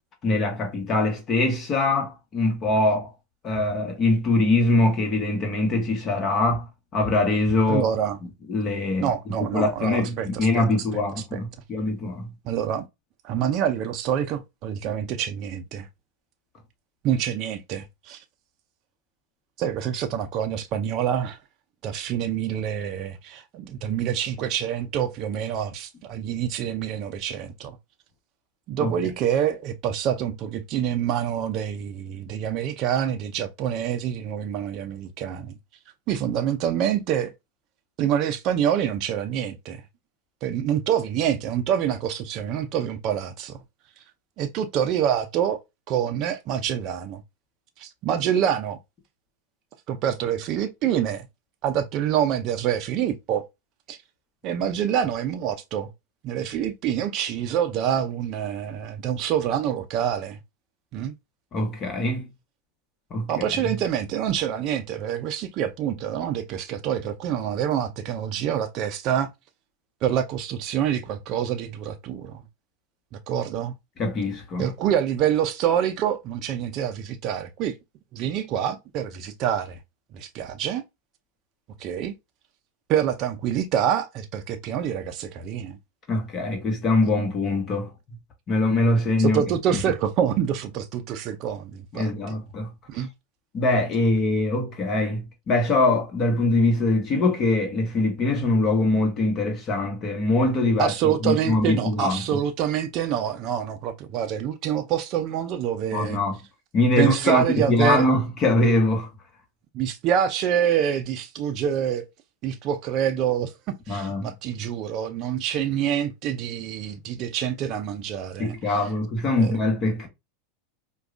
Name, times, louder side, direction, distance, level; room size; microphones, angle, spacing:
voice 1, 0.2-3.1 3.4-6.7 6.9-7.9 8.5-9.1 9.4-12.3 28.8-28.9 61.5-62.3 63.1-63.3 63.6-63.7 74.0-74.7 86.1-87.9 88.5-89.4 89.7-89.8 91.9-92.7 93.5-102.3 105.9-106.4 106.7-109.1 113.9-114.3 118.4-120.1, left 2 dB, 35° left, 1.1 m, -23 dB
voice 2, 7.7-8.2 9.0-10.8 11.3-11.4 12.4-12.9 13.2-15.9 17.0-18.2 19.6-21.4 21.8-27.8 28.7-35.5 36.1-37.3 38.0-39.8 40.4-43.6 44.4-45.6 45.9-47.2 47.8-48.8 49.9-51.3 51.6-53.4 53.9-54.0 54.4-55.9 56.2-60.4 60.9-61.1 63.3-69.3 70.0-72.4 73.3-73.7 74.6-77.8 78.1-79.8 80.1-80.8 81.8-82.1 82.9-85.8 89.2-92.1 92.9-93.1 100.8-106.2 107.0-108.1 109.7-112.0 112.4-113.5 113.9-118.8 119.4-119.6, right 9 dB, 45° right, 0.4 m, -26 dB
4.6 x 2.2 x 2.5 m
hypercardioid pair, 105°, 0 cm